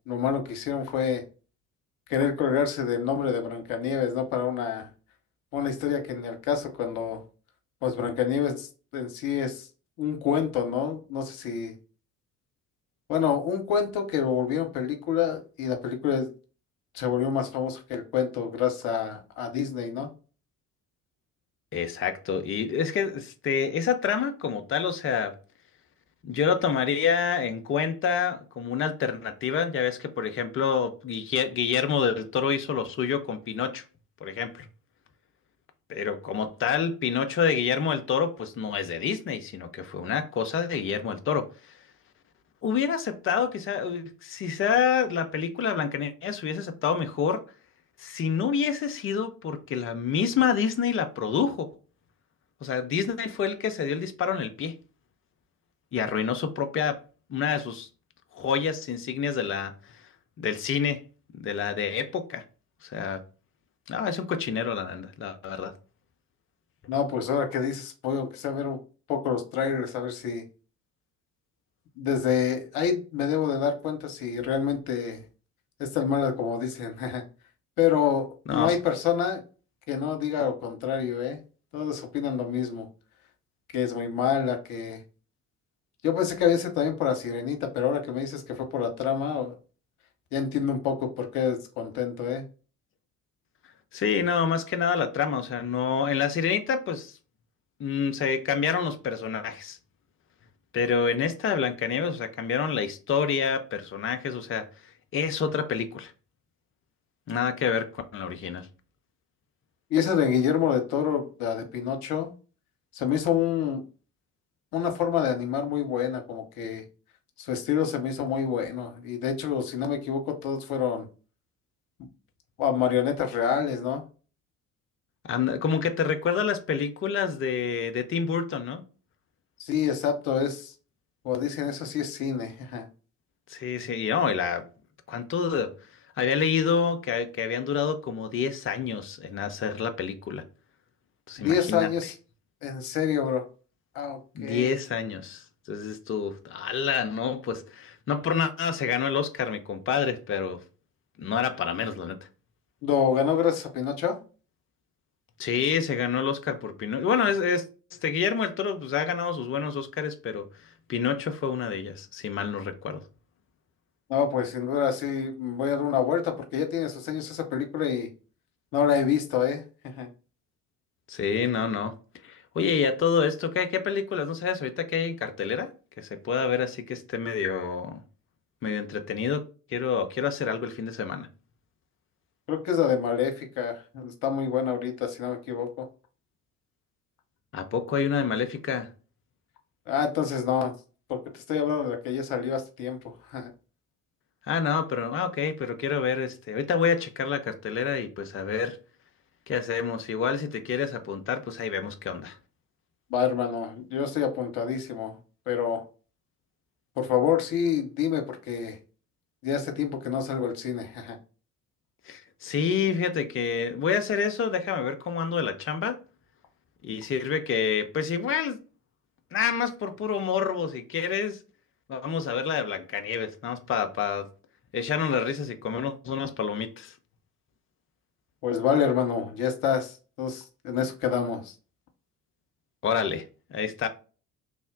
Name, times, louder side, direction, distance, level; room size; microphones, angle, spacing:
voice 1, 0.1-1.2 2.1-4.9 5.5-7.2 7.8-9.7 10.0-11.7 13.1-16.3 16.9-20.1 66.9-68.8 69.1-70.4 72.0-75.2 75.8-77.2 77.8-79.4 79.9-81.4 81.7-82.9 83.7-85.0 86.0-89.6 90.3-92.4 109.9-112.3 112.9-113.8 114.7-116.8 117.4-121.1 122.6-124.0 129.6-130.7 131.2-132.9 141.4-142.1 142.6-143.4 143.9-144.7 152.8-154.2 164.1-168.1 168.7-169.6 170.0-170.1 182.5-185.9 189.9-190.7 191.1-193.0 193.3-193.5 203.1-205.2 205.5-205.8 207.0-208.8 209.4-211.2 228.4-231.5, left 8 dB, 60° left, 0.8 m, -27 dB
voice 2, 21.7-25.3 26.2-33.8 34.2-34.7 35.9-41.5 42.6-47.4 48.0-51.7 52.6-54.8 55.9-57.0 57.3-57.9 58.3-59.7 60.4-61.0 61.3-62.4 62.8-63.2 63.9-65.7 78.5-78.8 93.9-97.1 97.8-99.8 100.7-104.7 105.1-106.1 107.3-108.7 125.2-128.8 133.5-134.7 135.1-135.7 136.2-140.4 141.3-142.1 144.3-150.6 151.2-152.2 155.4-157.6 157.9-160.5 160.9-163.0 171.1-171.9 172.2-175.7 176.0-178.0 178.6-179.4 179.7-181.3 187.5-188.9 194.5-198.8 199.5-202.4 212.1-216.0 216.8-218.6 219.3-221.4 221.9-224.3 224.7-226.9 232.8-233.3 233.5-233.9, left 7 dB, 35° left, 0.6 m, -28 dB
3.2 x 2.1 x 3.6 m
figure-of-eight pair, 55°, 39 cm